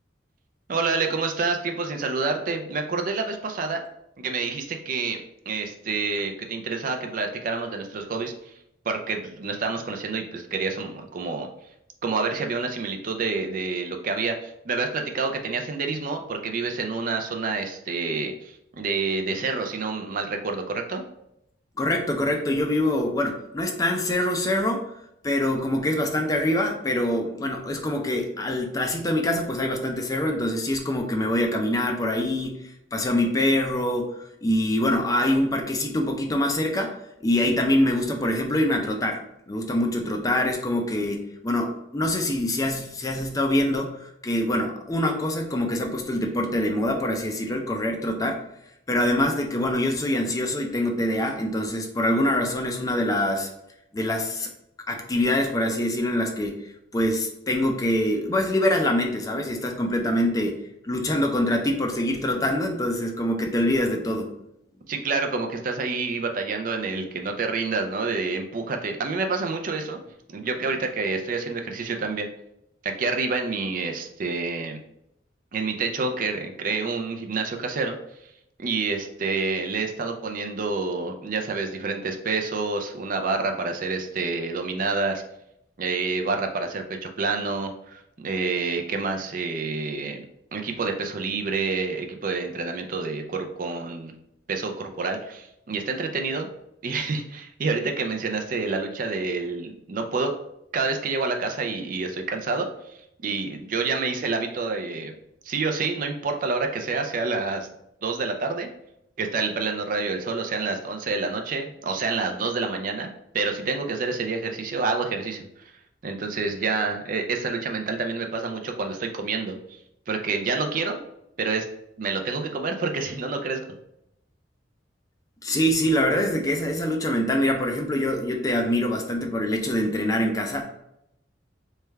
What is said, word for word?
Hola, Ale, ¿cómo estás? Tiempo sin saludarte. Me acordé la vez pasada que me dijiste que, este, que te interesaba que platicáramos de nuestros hobbies porque pues, nos estábamos conociendo y pues querías um, como, como a ver si había una similitud de, de lo que había. Me habías platicado que tenías senderismo porque vives en una zona, este, de, de cerro, si no mal recuerdo, ¿correcto? Correcto, correcto. Yo vivo, bueno, no es tan cerro, cerro, pero como que es bastante arriba, pero bueno, es como que al trasito de mi casa pues hay bastante cerro, entonces sí es como que me voy a caminar por ahí, paseo a mi perro y bueno, hay un parquecito un poquito más cerca y ahí también me gusta, por ejemplo, irme a trotar. Me gusta mucho trotar, es como que, bueno, no sé si, si has, si has estado viendo que, bueno, una cosa es como que se ha puesto el deporte de moda, por así decirlo, el correr, trotar. Pero además de que, bueno, yo soy ansioso y tengo T D A, entonces por alguna razón es una de las, de las actividades, por así decirlo, en las que pues tengo que, pues liberas la mente, ¿sabes? Y estás completamente luchando contra ti por seguir trotando, entonces como que te olvidas de todo. Sí, claro, como que estás ahí batallando en el que no te rindas, ¿no? De empújate. A mí me pasa mucho eso. Yo que ahorita que estoy haciendo ejercicio también, aquí arriba en mi, este, en mi techo que creé un gimnasio casero y este, le he estado poniendo, ya sabes, diferentes pesos, una barra para hacer este, dominadas, eh, barra para hacer pecho plano, eh, ¿qué más? Eh, equipo de peso libre, equipo de entrenamiento de cuerpo con peso corporal y está entretenido. Y, y ahorita que mencionaste la lucha del no puedo, cada vez que llego a la casa y, y estoy cansado, y yo ya me hice el hábito de sí o sí, no importa la hora que sea, sea las dos de la tarde, que está el pleno rayo del sol, o sean las once de la noche, o sean las dos de la mañana, pero si tengo que hacer ese día ejercicio, hago ejercicio. Entonces ya eh, esa lucha mental también me pasa mucho cuando estoy comiendo, porque ya no quiero, pero es me lo tengo que comer porque si no, no crezco. Sí, sí, la verdad es de que esa, esa lucha mental, mira, por ejemplo, yo, yo te admiro bastante por el hecho de entrenar en casa.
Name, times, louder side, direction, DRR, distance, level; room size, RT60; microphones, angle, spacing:
voice 1, 0.7-3.8 4.2-5.2 5.5-8.5 8.9-11.5 12.0-21.0 64.9-70.0 70.3-72.3 72.8-74.8 75.5-78.0 78.6-85.2 85.8-90.3 90.5-94.1 94.5-96.5 96.8-100.3 100.7-102.7 103.2-105.1 105.5-107.7 108.0-108.7 109.2-113.1 113.3-115.7 116.0-119.8 120.1-121.0 121.4-121.7 122.0-123.6, right 4 dB, 45° right, 4 dB, 0.4 m, -28 dB
voice 2, 21.8-24.8 25.2-48.4 48.9-53.5 53.9-54.5 54.9-56.6 56.9-64.3 125.4-130.6, left 1 dB, 20° left, 2 dB, 0.4 m, -25 dB
3.3 x 3.2 x 3.4 m, 0.79 s
head